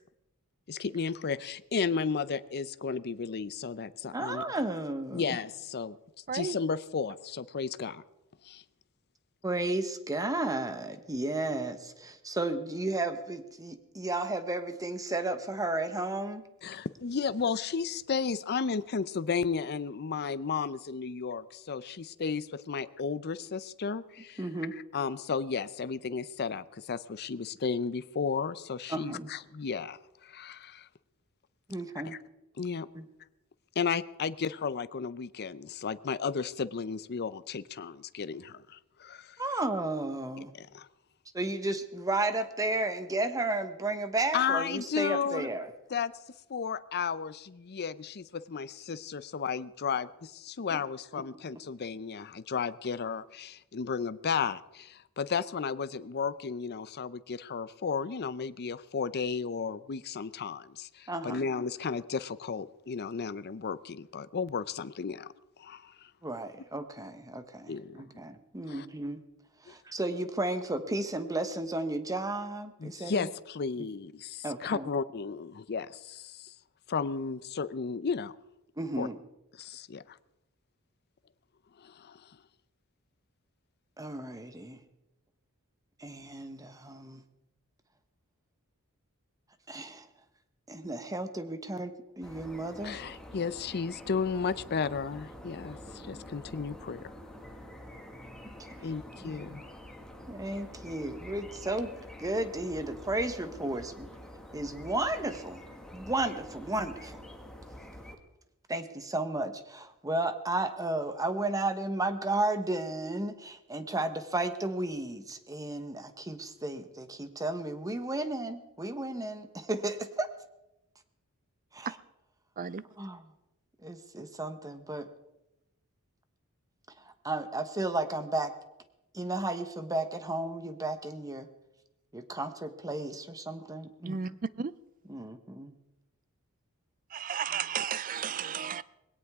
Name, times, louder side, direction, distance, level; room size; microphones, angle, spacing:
voice 1, 0.7-4.4 5.1-6.0 6.3-8.0 8.4-8.6 16.6-24.4 24.9-30.9 32.0-32.2 32.6-32.9 33.8-39.4 40.5-40.9 44.3-45.5 45.9-46.1 46.5-65.3 65.6-66.1 67.7-68.1 68.7-68.9 69.7-69.8 72.8-76.5 76.9-78.4 79.0-79.1 79.6-80.2 81.8-82.4 92.8-97.1 98.8-99.6, left 5 dB, 45° left, 0.6 m, -34 dB
voice 2, 4.1-5.4 9.4-16.4 24.4-24.7 28.9-29.3 31.7-32.1 32.9-33.0 39.4-40.5 41.3-45.7 50.7-50.8 61.1-61.4 66.2-67.7 68.0-69.2 69.6-73.3 74.4-74.9 78.8-79.2 84.0-84.8 86.0-87.2 89.7-90.1 90.7-93.0 98.8-98.9 99.2-99.4 100.3-101.9 102.2-104.1 104.5-105.6 105.9-107.3 108.7-120.3 121.7-121.9 123.0-123.2 123.8-125.1 127.2-128.5 129.1-131.5 132.1-134.1 135.1-135.7, right 2 dB, 15° right, 1.1 m, -33 dB
sound 1, 92.2-108.2, equal, 5° left, 1.8 m, -47 dB
voice 3, 134.0-134.7 137.1-138.8, right 7 dB, 40° right, 0.5 m, -33 dB
20.5 x 17.5 x 3.6 m
head